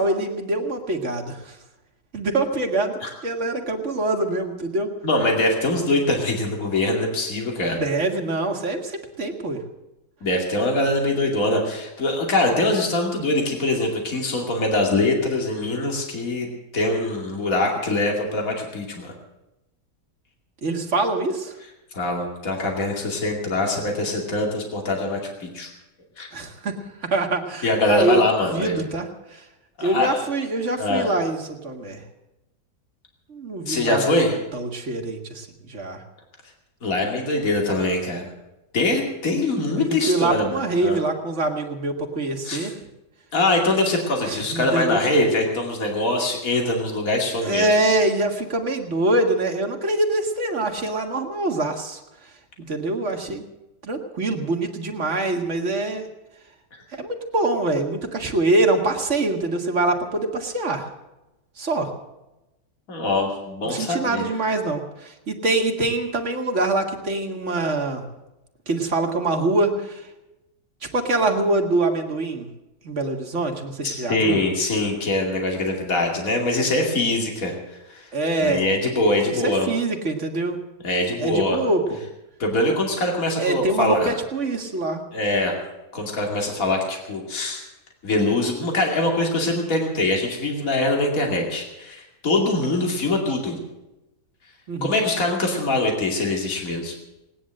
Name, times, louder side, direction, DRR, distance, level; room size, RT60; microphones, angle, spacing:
voice 1, 0.0-1.6 2.1-4.9 7.7-9.6 20.6-21.5 26.3-29.5 29.8-32.0 33.3-34.1 34.5-36.0 39.8-42.7 44.3-45.0 47.4-52.0 52.6-53.4 53.8-56.1 56.9-60.9 61.6-61.9 63.6-68.0 68.7-70.1 70.8-72.5 72.8-74.4 78.1-78.7 79.3-80.6 81.2-82.0 83.4-85.0 94.7-95.0, right 2 dB, 45° right, 3 dB, 2.0 m, -24 dB
voice 2, 5.0-7.8 10.2-16.5 16.7-19.1 21.9-25.7 26.2-26.3 27.6-28.8 29.8-30.2 30.8-31.1 33.7-34.4 36.8-38.3 38.7-41.0 42.4-42.7 43.3-47.7 62.9-64.3 73.8-77.6 77.9-78.1 78.4-79.7 80.8-81.6 82.4-84.1 85.1-85.6 85.9-87.7 88.0-93.6 94.8-96.9, left 2 dB, 55° left, 1 dB, 2.9 m, -23 dB
18.5 x 9.9 x 7.6 m, 0.97 s
omnidirectional pair, 1.8 m